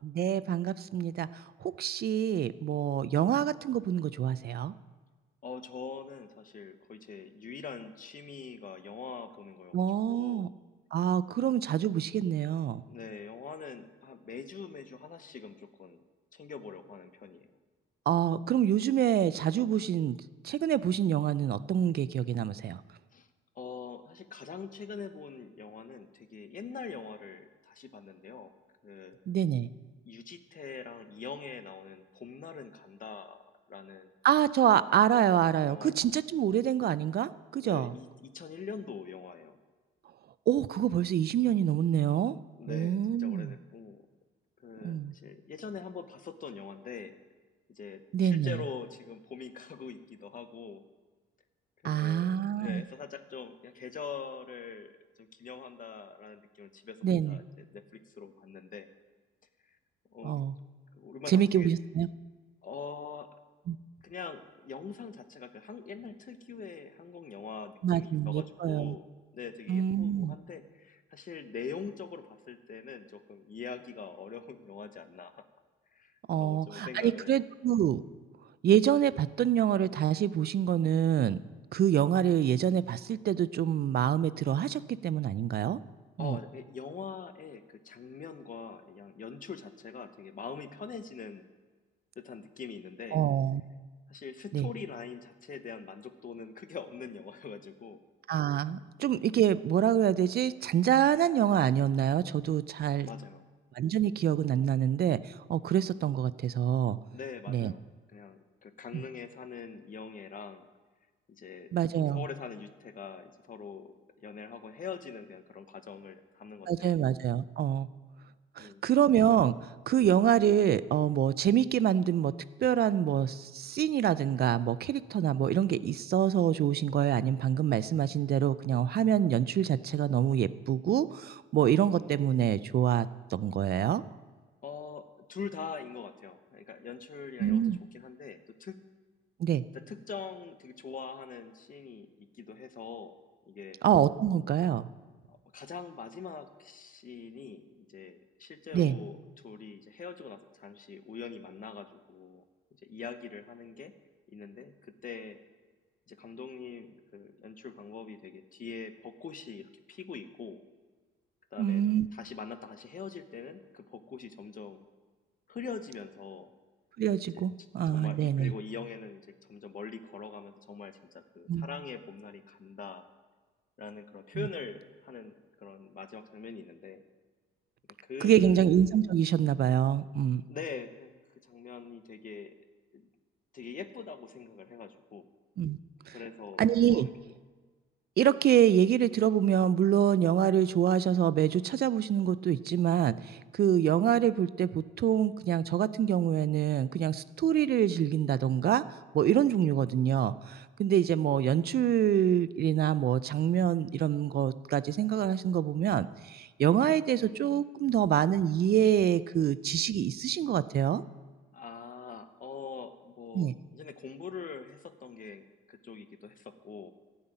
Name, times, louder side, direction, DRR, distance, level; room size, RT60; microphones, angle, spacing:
voice 1, 0.0-4.7 9.7-10.5 10.9-12.8 18.1-20.2 20.4-22.8 29.3-29.7 34.2-37.9 40.5-42.4 42.7-43.5 44.8-45.1 48.1-48.6 51.8-52.8 57.0-57.4 60.2-60.5 61.3-62.1 63.7-63.8 67.8-69.0 69.7-70.3 76.3-78.0 78.6-81.4 81.7-85.8 86.2-86.4 93.1-93.6 94.5-94.7 98.3-103.1 103.7-107.0 107.5-107.7 108.9-109.0 111.7-112.2 116.7-117.9 118.6-119.5 119.9-122.3 122.6-134.0 137.4-137.8 139.4-139.6 143.8-144.9 148.7-149.0 161.6-162.1 167.0-168.5 171.5-171.7 174.3-174.5 178.2-180.4 185.6-185.8 186.1-186.2 186.6-187.1 188.2-198.8 199.1-211.0 213.3-213.5, right 10 dB, 55° right, 16 dB, 0.4 m, -26 dB
voice 2, 5.4-10.5 11.3-11.4 12.9-16.0 16.3-17.5 23.1-23.3 23.5-28.5 28.8-29.2 30.0-33.4 33.7-34.1 35.7-35.9 37.6-39.6 42.6-44.1 44.6-47.1 47.7-50.8 51.8-54.9 55.2-58.9 60.1-60.4 61.0-61.7 62.6-63.4 64.0-69.0 69.3-75.4 75.9-77.4 86.2-91.4 92.2-93.2 94.1-98.0 103.0-103.5 107.1-107.8 108.1-110.7 111.3-111.7 112.1-117.0 118.6-118.8 134.6-137.6 137.9-138.8 139.7-143.1 143.5-143.8 145.3-149.2 149.4-152.4 152.8-153.9 154.3-155.4 156.1-160.6 161.5-161.8 162.1-164.9 165.5-166.5 167.3-167.5 167.9-173.0 173.8-177.0 178.0-178.6 180.5-181.1 181.4-182.6 182.9-183.1 183.5-185.3 186.1-187.1 211.5-216.9, left 6 dB, 45° left, 11 dB, 0.9 m, -44 dB
12.5 x 5.7 x 8.9 m, 1.4 s
cardioid pair, 90°, 20 cm